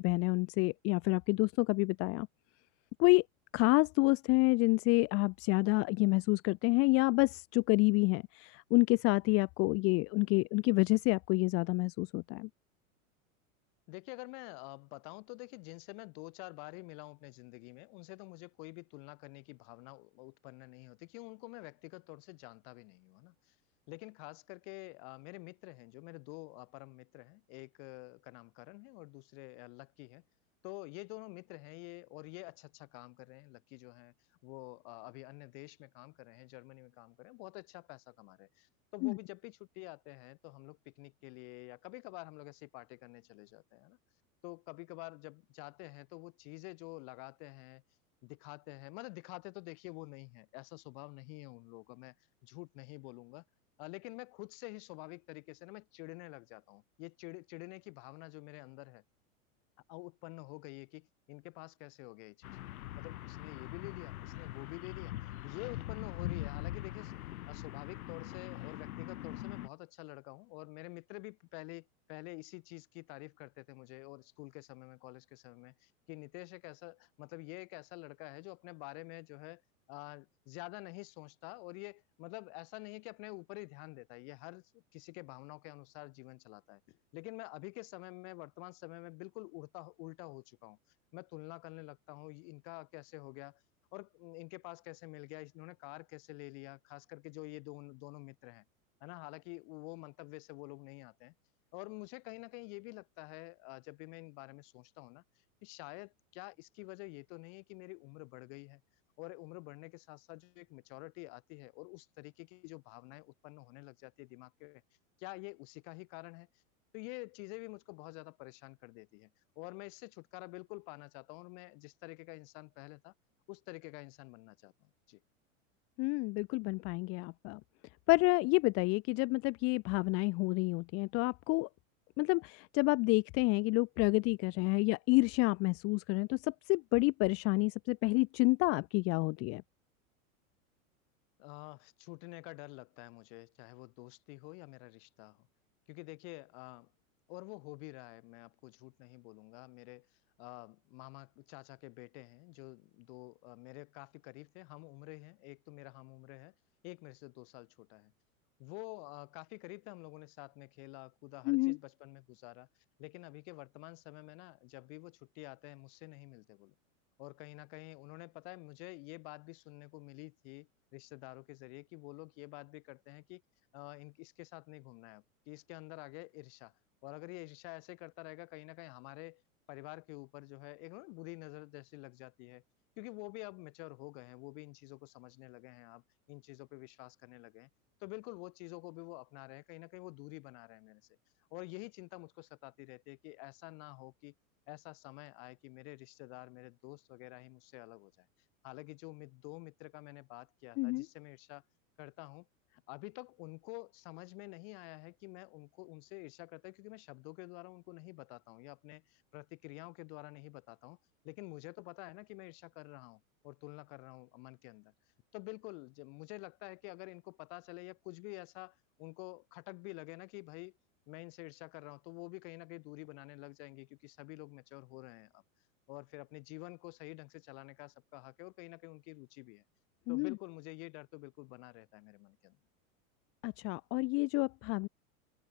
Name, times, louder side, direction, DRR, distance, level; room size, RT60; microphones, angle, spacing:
voice 1, 0.0-2.3 3.0-3.2 3.5-12.5 39.0-39.2 126.0-127.6 128.1-131.7 132.2-139.6 161.5-161.8 200.8-201.1 230.1-230.4 233.4-234.9, left 26 dB, 35° left, 0.5 m, -29 dB
voice 2, 13.9-23.5 23.9-30.2 30.6-34.1 34.4-44.0 44.4-47.8 48.2-52.1 52.4-53.4 53.8-59.0 59.9-62.6 62.9-65.1 65.4-67.1 67.5-79.6 79.9-86.8 87.1-90.8 91.1-93.6 93.9-98.6 99.0-101.3 101.7-105.2 105.6-108.8 109.2-114.8 115.2-116.5 116.9-119.3 119.6-123.1 123.5-125.2 141.4-145.5 145.9-146.9 147.3-150.1 150.4-156.5 156.8-158.1 158.6-162.7 163.0-166.7 167.2-173.4 173.7-176.7 177.0-179.4 179.7-182.6 183.0-186.0 186.3-187.7 188.0-191.0 191.5-194.3 194.7-198.3 198.6-201.6 202.0-202.5 202.7-211.0 211.2-214.9 215.3-220.7 221.1-225.4 225.9-229.6 230.1-232.6, left 40 dB or more, 50° left, 2.1 m, -48 dB
sound 1, 62.4-69.7, left 15 dB, 80° left, 0.7 m, -42 dB
open air
hypercardioid pair, 115°, 42 cm